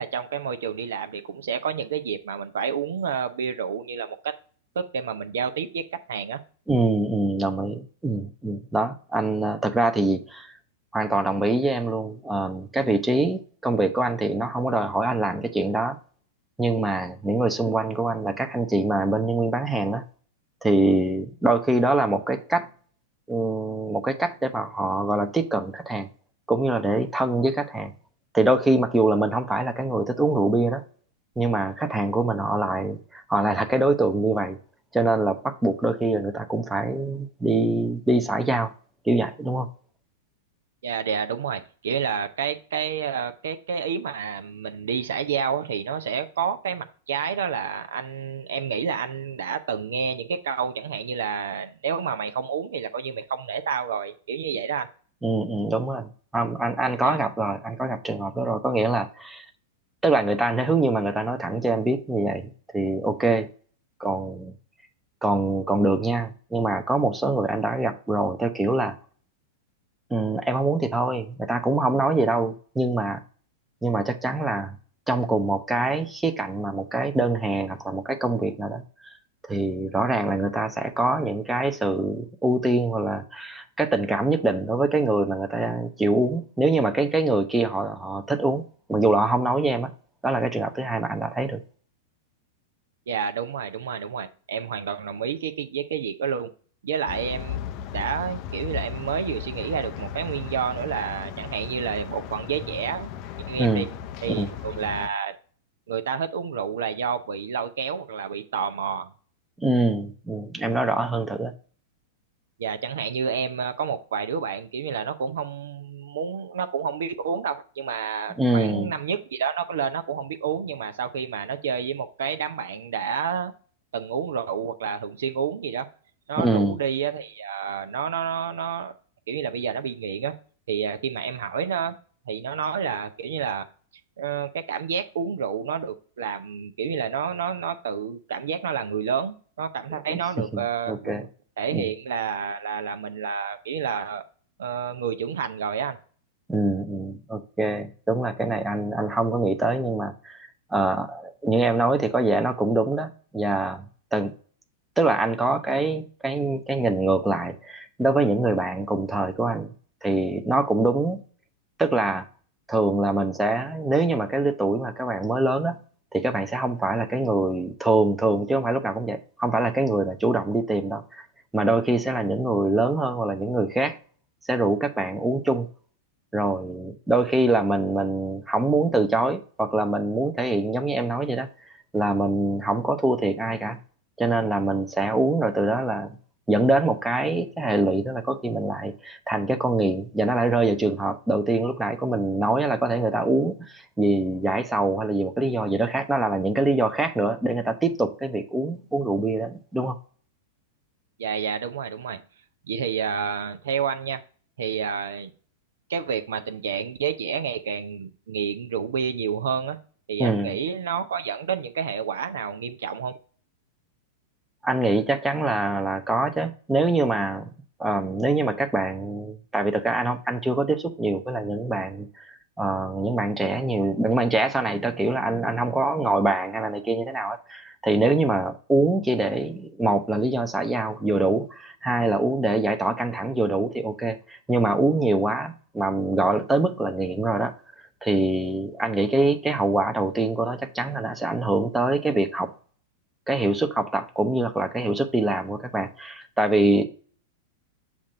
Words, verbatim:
À, trong cái môi trường đi làm thì cũng sẽ có những cái dịp mà mình phải uống, ơ, bia rượu như là một cách thức để mà mình giao tiếp với khách hàng á. Ừm, ừm, đồng ý. Ừm, ừm, đó, anh, a thật ra thì hoàn toàn đồng ý với em luôn. Ờm, cái vị trí công việc của anh thì nó hông có đòi hỏi anh làm cái chuyện đó, nhưng mà những người xung quanh của anh là các anh chị mà bên nhân viên bán hàng á, thì đôi khi đó là một cái cách, ừm, một cái cách để mà họ, gọi là, tiếp cận khách hàng, cũng như là để thân với khách hàng. Thì đôi khi mặc dù là mình hông phải là cái người thích uống rượu bia đó, nhưng mà khách hàng của mình họ lại họ lại là cái đối tượng như vậy, cho nên là bắt buộc đôi khi là người ta cũng phải đi đi xã giao, kiểu vậy, đúng hông? Yeah, yeah, đúng rồi, kiểu là cái cái, ơ, cái cái ý mà mình đi xã giao á thì nó sẽ có cái mặt trái, đó là anh em nghĩ là anh đã từng nghe những cái câu chẳng hạn như là "Nếu mà mày không uống thì là coi như mày không nể tao rồi", kiểu như vậy đó anh. Ừm, ừm, đúng rồi. Hông, anh anh có Yeah. gặp rồi, anh có gặp trường hợp đó rồi. Có nghĩa là tức là người ta nếu như mà người ta nói thẳng cho em biết như vậy thì ô kê, còn còn còn được nha. Nhưng mà có một số người anh đã gặp rồi theo kiểu là ừm, "Em hông uống thì thôi", người ta cũng hổng nói gì đâu, nhưng mà nhưng mà chắc chắn là trong cùng một cái khía cạnh mà một cái đơn hàng hoặc là một cái công việc nào đó, thì rõ ràng là người ta sẽ có những cái sự ưu tiên hoặc là cái tình cảm nhất định đối với cái người mà người ta chịu uống, nếu như mà cái cái người kia họ họ thích uống, mặc dù là họ hông nói với em á. Đó là cái trường hợp thứ hai mà anh đã thấy được. Yeah, đúng rồi, đúng rồi, đúng rồi. Em hoàn toàn đồng ý cái cái với cái việc đó luôn. Với lại em đã, kiểu như là, em mới vừa suy nghĩ ra được một cái nguyên do nữa là chẳng hạn như là bộ phận giới trẻ như em Ừm, đi, thì ừm. thường là người ta thích uống rượu là do bị lôi kéo hoặc là bị tò mò. Ừm, ừm, em nói rõ hơn thử á. Dạ, chẳng hạn như em, ơ, có một vài đứa bạn, kiểu như là, nó cũng hông muốn nó cũng hông biết uống đâu, nhưng mà khoảng Ừm. năm nhất gì đó nó có lên nó cũng hông biết uống, nhưng mà sau khi mà nó chơi với một cái đám bạn đã từng uống rượu hoặc là thường xuyên uống gì đó, nó rủ Ừm. đi á thì, ờ, nó nó nó nó, kiểu như là, bây giờ nó bị nghiện á. Thì, à, khi mà em hỏi nó thì nó nói là, kiểu như là, ơ, cái cảm giác uống rượu nó được làm, kiểu như là, nó nó nó tự cảm giác nó là người lớn, nó cảm thấy nó được, Ô ờ, kê, thể ừm. hiện là là là mình là, kiểu như là, ờ, người trưởng thành rồi á anh. Ừm, ừm, ô kê. Đúng là cái này anh anh hông có nghĩ tới nhưng mà, ờ, như em nói thì có vẻ nó cũng đúng đó. Và từng tức là anh có cái cái cái nhìn ngược lại đối với những người bạn cùng thời của anh, thì nó cũng đúng. Tức là thường là mình sẽ nếu như mà cái lứa tuổi mà các bạn mới lớn á, thì các bạn sẽ hông phải là cái người thường thường chứ hông phải lúc nào cũng vậy, hông phải là cái người mà chủ động đi tìm đâu, mà đôi khi sẽ là những người lớn hơn hoặc là những người khác sẽ rủ các bạn uống chung. Rồi đôi khi là mình mình hổng muốn từ chối, hoặc là mình muốn thể hiện giống như em nói vậy đó, là mình hổng có thua thiệt ai cả, cho nên là mình sẽ uống rồi từ đó là dẫn đến một cái cái hệ lụy đó là có khi mình lại thành cái con nghiện. Và nó lại rơi vào trường hợp đầu tiên lúc nãy của mình nói á là có thể người ta uống vì giải sầu hay là vì một cái lý do gì đó khác, nó lại là những cái lý do khác nữa để người ta tiếp tục cái việc uống uống rượu bia đó, đúng hông? Dạ, dạ, đúng rồi, đúng rồi. Vậy thì, ờ, theo anh nha, thì, ờ, cái việc mà tình trạng giới trẻ ngày càng nghiện rượu bia nhiều hơn á, thì anh Ừm. nghĩ nó có dẫn đến những cái hệ quả nào nghiêm trọng hông? Anh nghĩ chắc chắn là là có chứ. Nếu như mà, ờm, nếu như mà các bạn tại vì thực ra anh hông anh chưa có tiếp xúc nhiều với lại những bạn, ờ, những bạn trẻ nhiều những bạn trẻ sau này theo kiểu là anh anh hông có ngồi bàn hay là này kia như thế nào hết. Thì nếu như mà uống chỉ để một là lý do xã giao vừa đủ, hai là uống để giải tỏa căng thẳng vừa đủ thì ô kê. Nhưng mà uống nhiều quá mà, gọi là, tới mức là nghiện rồi đó, thì anh nghĩ cái cái hậu quả đầu tiên của nó chắc chắn là nó sẽ ảnh hưởng tới cái việc học, cái hiệu suất học tập cũng như hoặc là cái hiệu suất đi làm của các bạn. Tại vì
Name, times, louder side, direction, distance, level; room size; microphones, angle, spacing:
voice 1, 0.0-4.3 4.8-6.4 40.8-54.9 57.0-57.2 93.1-96.5 96.8-97.7 97.9-103.1 103.5-103.9 104.2-105.3 105.9-109.1 112.6-123.5 123.9-125.9 126.3-128.9 129.3-130.3 130.7-131.9 132.3-133.7 134.2-141.3 141.6-144.2 144.6-146.0 201.2-202.2 202.7-204.2 204.6-205.3 205.9-209.8 210.1-213.1, right 7 dB, 70° right, 0.5 m, -29 dB
voice 2, 6.7-10.5 10.9-16.0 16.6-20.0 20.6-22.7 23.3-26.1 26.5-27.9 28.3-30.8 31.4-34.6 34.9-38.7 39.0-39.7 55.2-59.4 60.0-62.4 62.7-63.5 64.0-64.5 65.2-68.9 70.1-73.2 73.8-74.8 75.1-78.8 79.4-88.6 88.9-89.9 90.2-91.6 103.6-103.9 104.3-104.5 109.6-111.5 118.4-118.9 126.4-126.8 140.1-140.2 140.9-141.2 141.7-141.8 146.5-153.9 154.1-154.3 155.0-159.7 160.0-161.2 161.8-162.3 162.7-165.8 166.1-171.2 171.5-174.0 174.5-175.7 176.3-181.5 181.9-183.8 184.2-186.2 186.5-200.0 210.2-210.6 214.6-217.5 217.8-237.5 238.0-242.5 243.3-246.8, right 2 dB, 10° right, 0.7 m, -24 dB
sound 1, 97.1-105.1, left 10 dB, 45° left, 0.5 m, -36 dB
7.2 x 2.5 x 5.4 m
hypercardioid pair, 105°, 0 cm